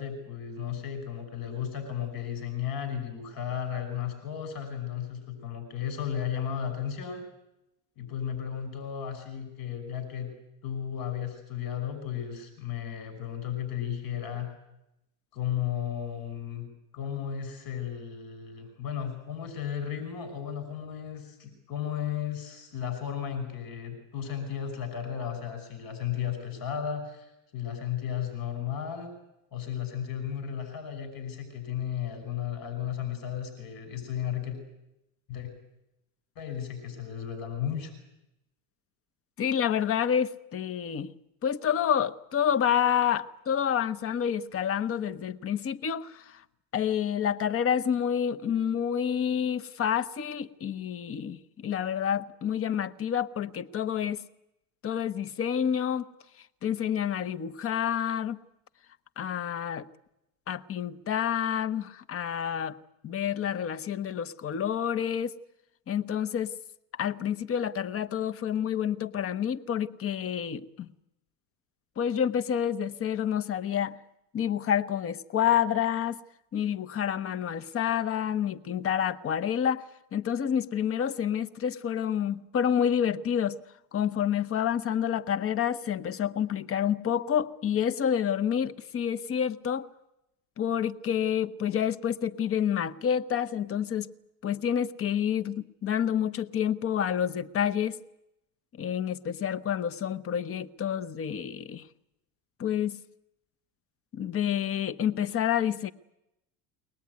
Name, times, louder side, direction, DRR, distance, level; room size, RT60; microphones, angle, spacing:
voice 1, 0.0-7.2 8.0-10.3 10.6-14.5 15.3-16.7 16.9-29.1 29.5-34.6 35.3-35.5 36.4-37.9, left 9 dB, 50° left, 7 dB, 5.9 m, -34 dB
voice 2, 39.4-41.1 41.4-46.4 46.7-54.2 54.8-56.1 56.6-58.4 59.2-59.8 60.5-62.8 63.0-65.3 65.9-66.5 66.9-70.9 72.0-74.0 74.3-76.2 76.5-79.8 80.1-83.6 83.9-89.9 90.6-94.1 94.4-98.0 98.8-101.8 102.6-103.0 104.1-105.9, left 9 dB, 30° left, 11 dB, 1.0 m, -28 dB
22.5 x 19.5 x 9.5 m, 0.85 s
supercardioid pair, 120°, 46 cm